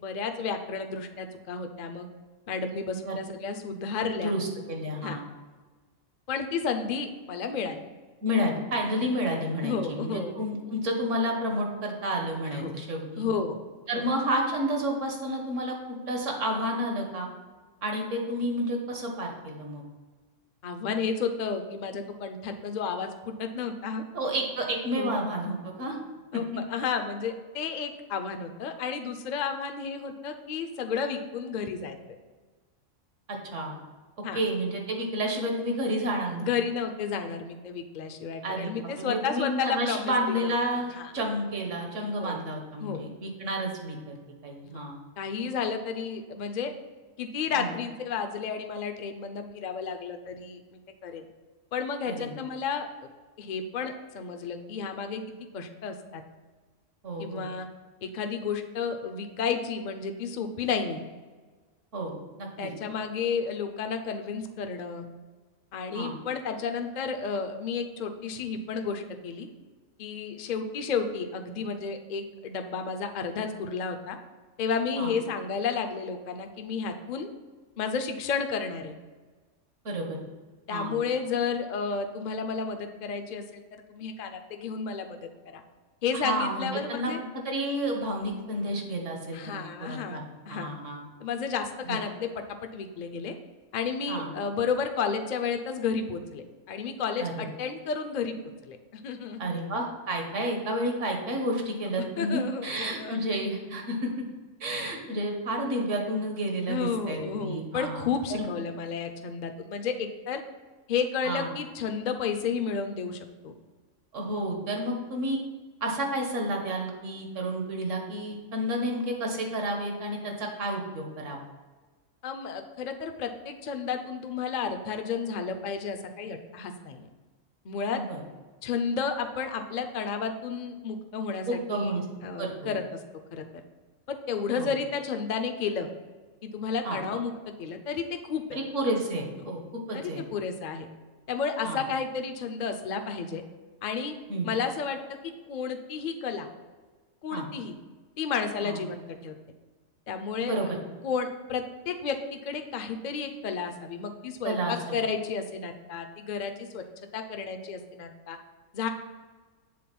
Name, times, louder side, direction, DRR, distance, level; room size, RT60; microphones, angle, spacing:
voice 1, 0.0-2.1 2.5-4.3 5.0-5.2 6.3-7.8 9.6-10.3 12.5-12.7 13.2-13.6 13.9-14.1 20.6-24.0 24.9-25.2 26.3-26.4 26.7-32.0 34.2-34.4 36.4-41.1 42.2-42.4 42.8-43.0 45.2-46.7 47.2-51.3 51.7-52.9 53.4-55.2 55.5-56.2 57.2-57.7 58.0-61.0 62.6-65.1 65.7-69.5 70.0-74.2 74.6-77.3 77.8-78.9 80.7-85.6 86.0-87.2 89.3-90.7 91.2-93.3 93.7-98.4 98.6-99.5 102.2-103.2 106.7-110.4 110.9-113.5 122.2-127.1 127.6-128.0 128.6-133.0 133.3-133.4 134.1-135.9 136.4-138.6 139.9-140.9 141.3-143.4 143.8-144.1 144.4-146.5 147.2-147.7 148.2-149.3 150.1-150.7 151.0-156.8 157.1-158.4 158.7-158.9, left 5 dB, 50° left, 6 dB, 0.6 m, -32 dB
voice 2, 4.2-5.2 8.2-13.3 13.9-17.3 17.8-19.8 24.1-26.0 26.3-26.4 33.3-33.8 34.3-36.5 38.4-44.1 44.4-44.9 47.5-47.7 52.0-52.4 57.0-57.4 61.9-62.7 65.9-66.1 75.0-75.1 79.8-80.2 80.7-80.9 86.1-91.0 91.9-92.0 94.1-94.3 97.2-97.4 99.4-104.2 104.6-108.0 108.3-108.5 111.2-111.5 114.1-115.4 115.8-121.4 127.9-128.2 131.5-132.0 132.4-132.7 134.5-134.7 136.8-137.0 138.5-140.2 141.6-141.8 144.3-144.5 147.3-147.5 148.6-148.8 150.4-150.8 154.4-154.7, right 1 dB, 70° right, 2 dB, 1.6 m, -30 dB
7.7 x 3.8 x 5.8 m, 1.3 s
omnidirectional pair, 1.3 m